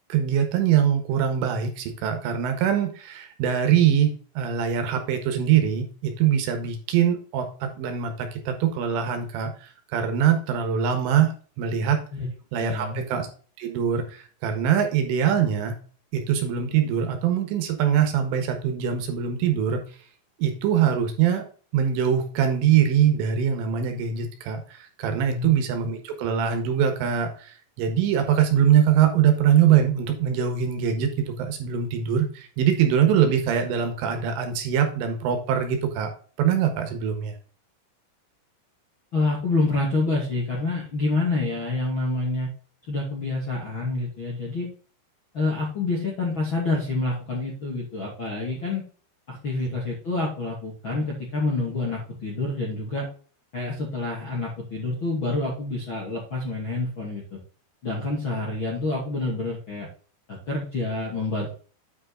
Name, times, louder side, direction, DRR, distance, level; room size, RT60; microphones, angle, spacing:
voice 1, 0.1-12.0 12.5-13.3 13.6-15.7 16.1-19.8 20.4-21.5 21.7-36.1 36.4-37.4 49.7-49.8, right 8 dB, 75° right, 6 dB, 3.9 m, -23 dB
voice 2, 12.6-13.0 25.3-25.5 39.1-42.5 42.9-44.7 45.3-48.8 49.3-53.1 53.5-57.4 57.8-59.9 60.3-61.5, left 2 dB, 40° left, -4 dB, 1.7 m, -27 dB
9.4 x 5.4 x 3.9 m, 0.40 s
omnidirectional pair, 5.9 m